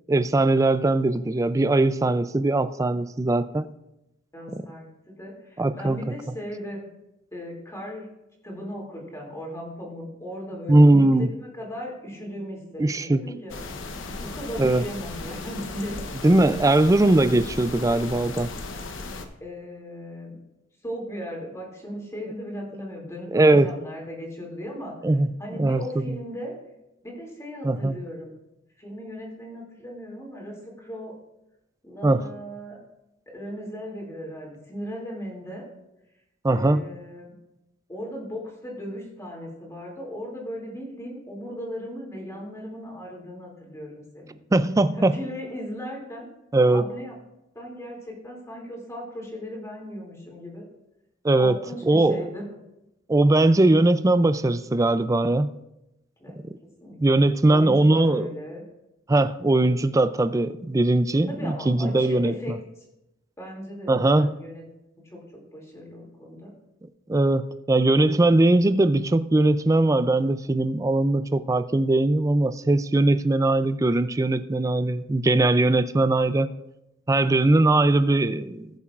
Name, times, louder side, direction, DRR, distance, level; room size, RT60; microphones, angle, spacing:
voice 1, 0.1-3.7 5.6-6.0 10.7-11.3 12.8-13.2 14.6-14.8 16.2-18.5 23.3-23.7 25.0-25.3 25.6-26.2 27.6-28.0 32.0-32.2 36.4-36.8 44.5-45.2 46.5-46.8 51.2-51.6 51.8-52.3 53.1-55.5 57.0-58.3 59.1-62.6 63.9-64.3 67.1-76.5 77.1-78.7, right 2 dB, 15° right, 12 dB, 0.4 m, -20 dB
voice 2, 4.3-6.8 7.3-8.1 8.4-13.5 14.2-16.0 19.4-20.4 20.8-24.9 25.4-26.6 27.0-28.3 28.8-31.1 31.8-32.8 33.3-35.7 36.5-37.3 37.9-44.4 44.9-46.3 46.7-47.2 47.5-50.7 51.3-52.5 56.2-56.4 56.8-57.2 57.5-58.6 61.3-62.5 63.4-64.6 65.0-65.2 65.5-66.5, equal, 15° left, -1 dB, 2.5 m, -37 dB
sound 1, 13.5-19.2, left 3 dB, 75° left, 0.9 m, -36 dB
19.5 x 7.0 x 2.5 m, 0.91 s
head